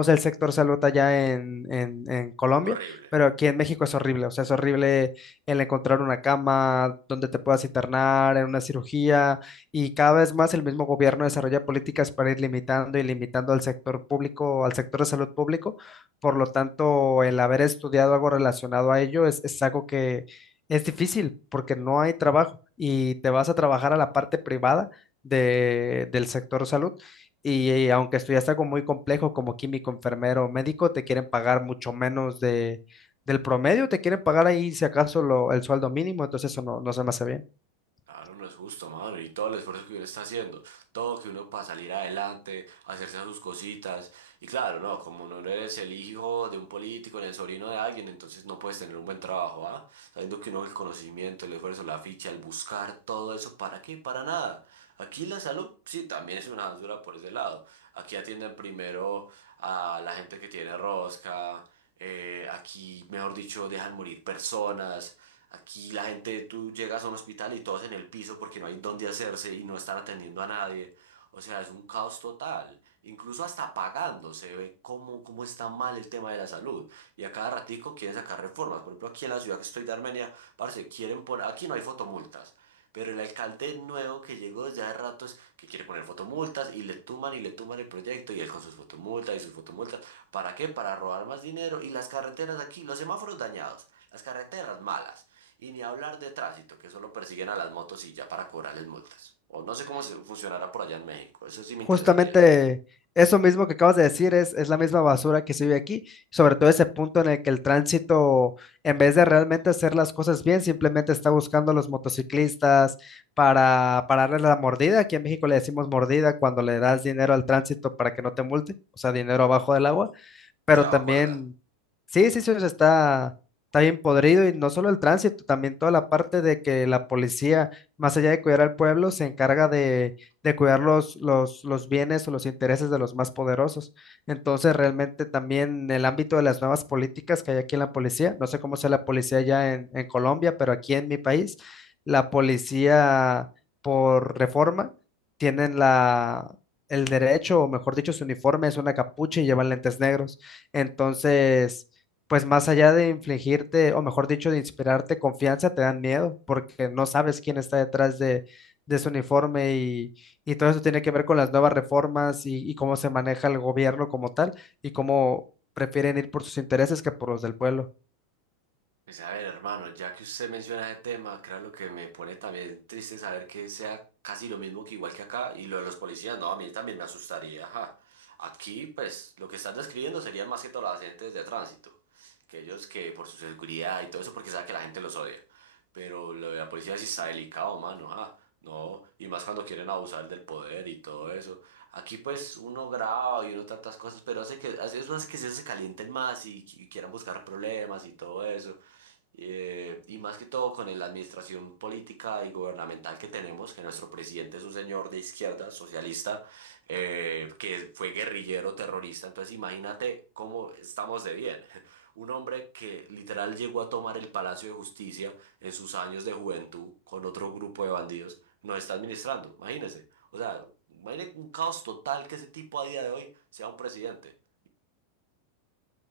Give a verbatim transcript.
o sea, el sector salud allá en, en, en Colombia, pero aquí en México es horrible, o sea, es horrible el encontrar una cama donde te puedas internar en una cirugía y cada vez más el mismo gobierno desarrolla políticas para ir limitando y limitando al sector público, al sector de salud público. Por lo tanto, el haber estudiado algo relacionado a ello es, es algo que es difícil porque no hay trabajo y te vas a trabajar a la parte privada de- del sector salud. Y, aunque estudiaste algo muy complejo como químico, enfermero o médico, te quieren pagar mucho menos de, del promedio, te quieren pagar ahí si acaso lo- el sueldo mínimo, entonces eso no, no se me hace bien. Claro, no es justo, mano. Y todo el esfuerzo que uno está haciendo, todo que uno para salir adelante, hacerse sus cositas. Y claro, no, como no eres el hijo de un político ni el sobrino de alguien, entonces no puedes tener un buen trabajo, ¿ah? Sabiendo que uno el conocimiento, el esfuerzo, la ficha, el buscar todo eso, ¿para qué? Para nada. Aquí la salud, sí, también es una basura por ese lado. Aquí atienden primero a la gente que tiene rosca. Eh, aquí, mejor dicho, dejan morir personas. Aquí la gente, tú llegas a un hospital y todos en el piso porque no hay dónde hacerse y no están atendiendo a nadie. O sea, es un caos total. Incluso hasta pagando se ve cómo, cómo está mal el tema de la salud. Y a cada ratico quieren sacar reformas. Por ejemplo, aquí en la ciudad que estoy de Armenia, parce, quieren poner, aquí no hay fotomultas. Pero el alcalde nuevo que llegó desde hace ratos que quiere poner fotomultas y le tuman y le tuman el proyecto y él con sus fotomultas y sus fotomultas. ¿Para qué? Para robar más dinero y las carreteras aquí, los semáforos dañados, las carreteras malas. Y ni hablar de tránsito, que solo persiguen a las motos y ya para cobrarles multas. O no sé cómo se funcionará por allá en México. Eso sí me interesaría saber. Justamente eso mismo que acabas de decir es, es la misma basura que se vive aquí, sobre todo ese punto en el que el tránsito, en vez de realmente hacer las cosas bien, simplemente está buscando a los motociclistas para, para darles la mordida. Aquí en México le decimos mordida cuando le das dinero al tránsito para que no te multe, o sea, dinero abajo del agua, pero Ya, juega. también, sí, sí, sí, o sea, está, está bien podrido y no solo el tránsito, también toda la parte de que la policía, más allá de cuidar al pueblo, se encarga de de cuidar los, los, los bienes o los intereses de los más poderosos. Entonces, realmente también en el ámbito de las nuevas políticas que hay aquí en la policía, no sé cómo sea la policía ya en, en Colombia, pero aquí en mi país, la policía por reforma tienen la, el derecho, o mejor dicho, su uniforme es una capucha y llevan lentes negros. Entonces, pues más allá de infligirte, o mejor dicho, de inspirarte confianza, te dan miedo porque no sabes quién está detrás de, de su uniforme y, y todo eso tiene que ver con las nuevas reformas y, y cómo se maneja el gobierno como tal y cómo prefieren ir por sus intereses que por los del pueblo. Pues a ver, hermano, ya que usted menciona ese tema, creo lo que me pone también triste saber que sea casi lo mismo que igual que acá. Y lo de los policías, no, a mí también me asustaría. Ajá. Aquí, pues, lo que están describiendo serían más que todo los agentes de tránsito. Que ellos que por su seguridad y todo eso, porque saben que la gente los odia. Pero lo de la policía sí está delicado, mano. Ajá. No, y más cuando quieren abusar del poder y todo eso. Aquí pues uno graba y uno tantas cosas, pero hace que, hace- eso hace que se se calienten más y, y quieran buscar problemas y todo eso. Eh, y más que todo con la administración política y gubernamental que tenemos, que nuestro presidente es un señor de izquierda, socialista, eh, que fue guerrillero terrorista. Entonces imagínate cómo estamos de bien. Un hombre que literal llegó a tomar el Palacio de Justicia en sus años de juventud con otro grupo de bandidos, nos está administrando, imagínese. O sea, imagínese un caos total que ese tipo a día de hoy sea un presidente.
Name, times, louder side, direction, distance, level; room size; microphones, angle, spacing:
voice 1, 0.0-2.8 3.1-20.2 20.7-22.5 22.8-24.9 25.3-26.9 27.4-32.8 33.3-37.4 101.9-102.8 103.2-106.0 106.3-108.5 108.8-118.6 119.0-120.1 120.7-121.4 122.1-123.3 123.7-127.7 128.0-130.1 130.4-133.9 134.3-143.4 143.8-144.9 145.4-146.5 146.9-151.8 152.3-158.4 158.9-160.1 160.5-164.5 164.9-165.4 165.8-167.8, left 5 dB, 20° left, 0.6 m, -23 dB
voice 2, 2.6-3.1 38.1-61.6 62.0-72.8 73.0-102.3 120.7-121.4 169.1-188.3 188.6-218.3 218.6-220.0 220.3-224.3, right 8 dB, 60° right, 1.1 m, -35 dB
7.7 x 4.5 x 3.3 m
figure-of-eight pair, 90°, 0 cm